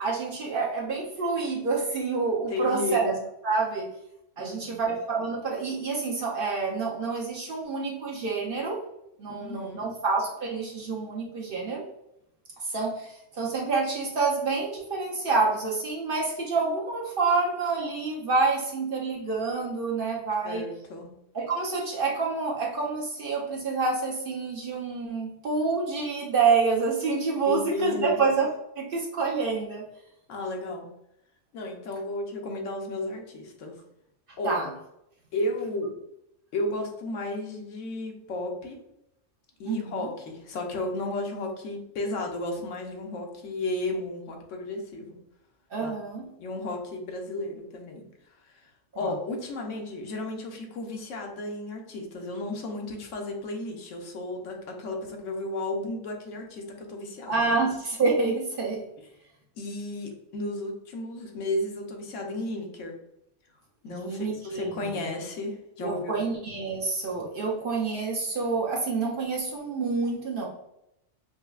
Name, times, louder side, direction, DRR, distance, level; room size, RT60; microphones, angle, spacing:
voice 1, 0.0-3.2 3.4-3.9 4.4-8.8 9.2-11.8 12.6-20.7 21.3-28.5 28.8-29.8 34.4-34.7 39.7-40.1 45.7-46.2 48.9-49.1 57.3-58.8 63.9-64.9 65.8-70.5, right 4 dB, 55° right, -1 dB, 0.7 m, -28 dB
voice 2, 2.5-3.0 4.4-4.8 9.3-9.9 20.4-21.1 27.5-28.2 30.3-30.9 31.5-33.8 34.4-34.6 35.3-35.9 36.5-38.8 39.6-45.2 45.8-45.9 46.4-48.0 48.5-48.7 49.0-57.5 59.6-63.0 63.8-66.2, left 2 dB, 80° left, 2 dB, 1.0 m, -33 dB
5.3 x 2.1 x 2.4 m, 0.82 s
omnidirectional pair, 1.3 m